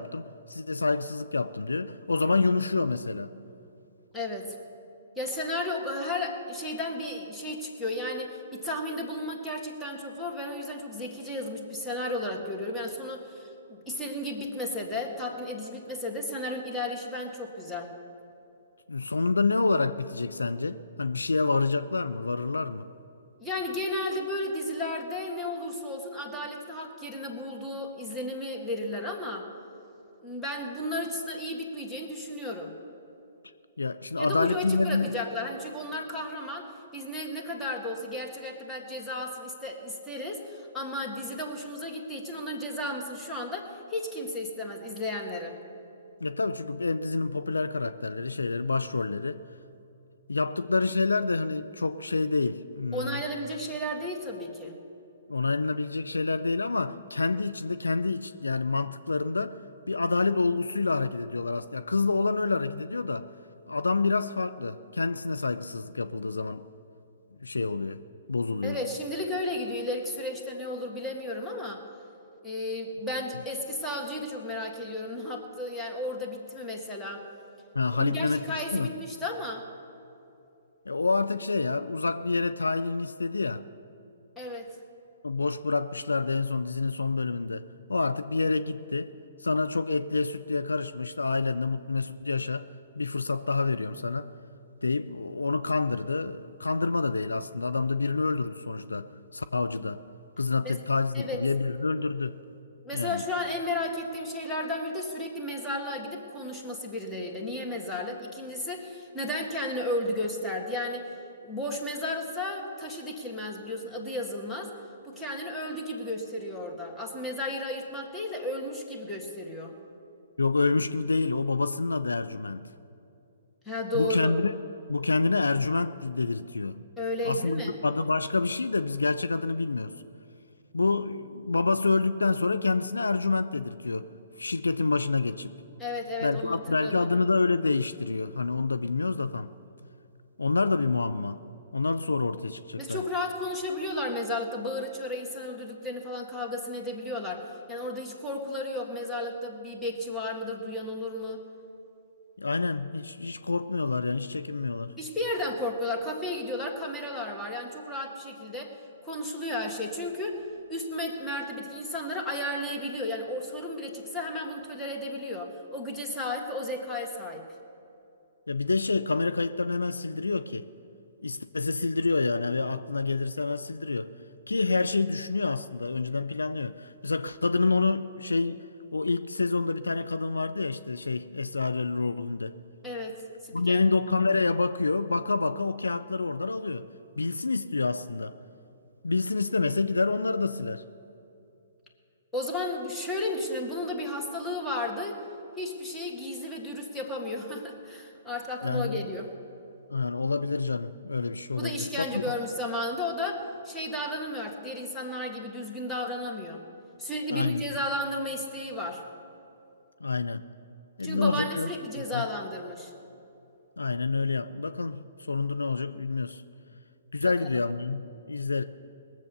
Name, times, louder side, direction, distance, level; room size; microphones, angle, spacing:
voice 1, 0.0-3.3 18.9-22.9 33.8-35.1 46.2-49.4 50.3-53.2 55.3-59.6 59.9-63.3 63.7-66.6 67.4-68.0 68.3-68.8 77.7-78.9 80.9-83.7 85.2-87.6 87.9-89.1 89.4-92.7 93.0-94.3 94.8-100.0 100.4-102.4 102.9-103.2 120.4-122.7 123.9-124.5 124.9-126.8 127.2-130.0 130.7-134.1 134.4-135.5 136.2-139.5 140.4-141.4 141.7-143.0 152.4-154.9 168.5-170.7 171.2-174.1 174.5-178.6 178.9-182.5 183.5-186.9 187.2-188.3 189.0-190.8 198.6-199.1 199.9-202.2 207.3-207.6 210.0-210.4 211.0-211.7 212.0-212.2 213.8-215.0 215.3-216.4 217.1-218.0 218.3-218.6, left 3 dB, 80° left, 0.4 m, -27 dB
voice 2, 4.1-4.6 5.2-17.9 23.4-29.5 30.2-32.7 34.2-45.6 52.9-54.7 68.6-71.8 72.4-77.2 77.9-79.6 84.4-84.7 100.6-100.8 101.1-101.4 102.8-111.1 111.4-114.7 115.0-119.7 123.7-124.3 127.0-127.7 135.8-137.1 142.8-151.4 155.0-158.7 159.0-160.4 160.7-167.4 182.8-183.8 192.3-195.2 195.6-199.3 201.6-206.6 207.0-209.0 211.0-212.9 217.3-217.6, left 1 dB, 5° left, 1.9 m, -33 dB
20.0 x 7.5 x 6.8 m
figure-of-eight pair, 125°, 0 cm